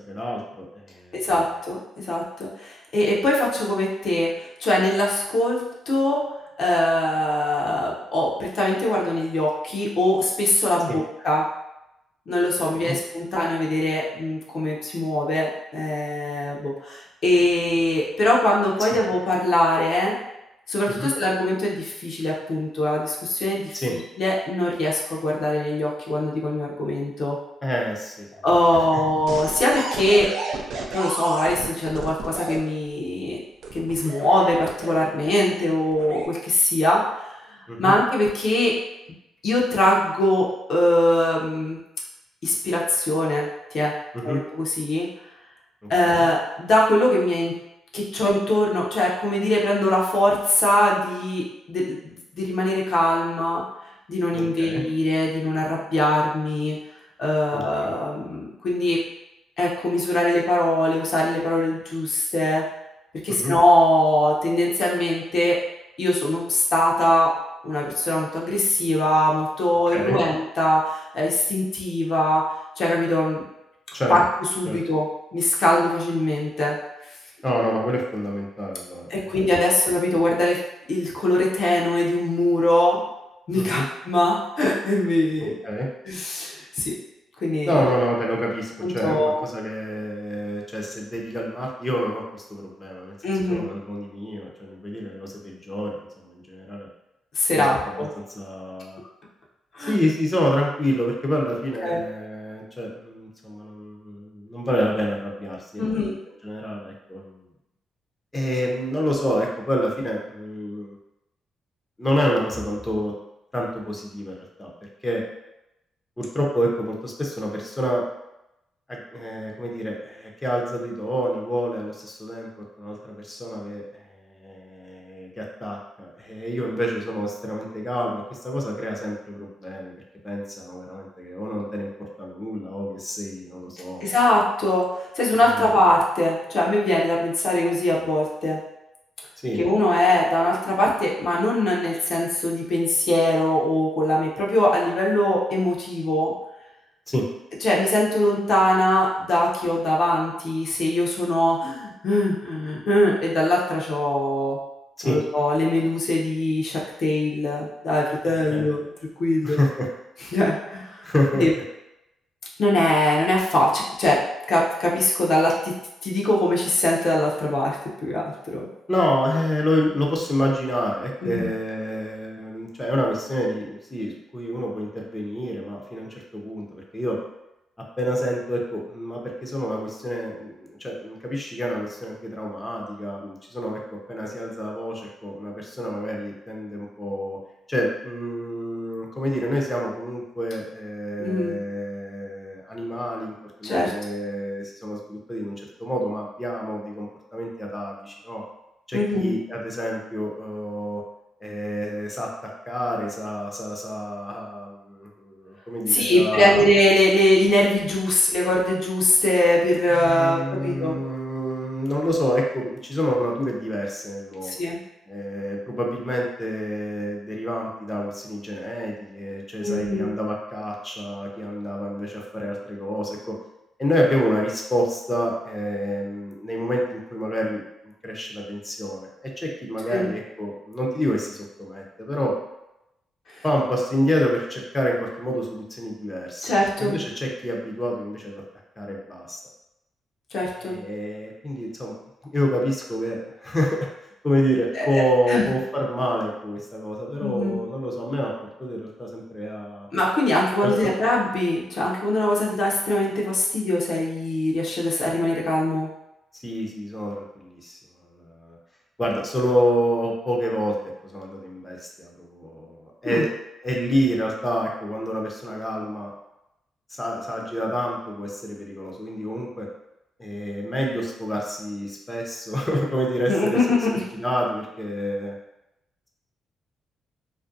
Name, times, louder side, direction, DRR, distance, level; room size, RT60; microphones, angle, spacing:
voice 1, 0.0-1.3 12.8-12.9 20.9-21.1 23.7-23.9 27.6-28.3 28.9-29.0 37.7-37.9 44.1-44.4 46.0-46.2 54.3-54.8 57.5-57.9 63.3-63.5 69.9-70.2 73.9-74.1 74.7-74.8 77.4-79.5 83.5-83.8 85.4-85.9 87.6-92.2 92.5-93.1 93.5-96.9 97.5-97.7 98.3-99.0 99.8-106.2 106.4-107.4 108.3-110.9 112.0-113.1 113.5-114.7 115.0-115.2 116.2-118.0 118.9-122.5 122.8-123.8 124.2-131.9 132.2-134.1 135.5-135.8 139.4-139.6 147.1-147.2 155.0-155.2 158.3-158.6 159.4-159.9 161.0-161.5 168.9-177.2 178.0-183.8 184.1-187.4 187.7-193.3 193.6-198.4 198.9-201.0 201.4-206.6 210.0-214.6 215.1-223.4 223.8-227.6 228.0-232.3 233.4-236.5 236.8-238.4 238.8-239.4 240.6-241.9 242.3-243.8 244.2-248.3 248.6-249.9 250.6-250.9 256.4-257.8 258.1-258.6 259.0-260.8 261.1-263.3 263.6-266.1 267.0-269.7 270.2-273.6 273.9-275.3, equal, 20° left, -1 dB, 0.5 m, -28 dB
voice 2, 1.1-6.2 6.6-11.4 12.3-20.1 20.7-27.4 28.4-30.3 30.9-33.4 33.7-37.3 37.8-38.7 39.4-41.8 42.4-43.5 43.7-43.9 44.2-45.1 45.9-47.5 47.9-53.6 54.1-56.8 57.2-59.0 59.6-62.6 63.2-65.6 66.0-67.3 67.6-72.4 72.8-73.4 74.1-74.2 74.6-75.1 75.3-76.7 79.1-80.6 80.9-83.0 83.5-85.5 86.0-86.9 87.4-87.9 88.8-89.4 93.2-93.7 97.4-98.1 99.7-100.0 101.8-102.0 105.8-106.1 134.0-138.6 139.6-146.3 147.6-154.6 155.0-158.8 159.2-159.6 160.3-161.0 161.3-161.5 162.6-164.2 164.5-165.7 166.0-167.8 168.0-168.7 171.2-171.5 191.2-191.5 193.6-193.9 198.9-199.3 205.9-211.0 214.4-214.8 219.6-220.1 229.9-230.1 233.3-233.4 236.4-237.0 240.3-240.8 244.7-245.5 247.2-247.6 249.9-255.9 263.0-263.2 273.3-274.0, left 1 dB, 65° left, -3 dB, 0.6 m, -22 dB
sound 1, 29.3-32.6 33.6-35.3 35.9-36.3, right 3 dB, 70° right, 0.3 m, -31 dB
2.4 x 2.1 x 2.5 m, 0.90 s
supercardioid pair, 65°, 0 cm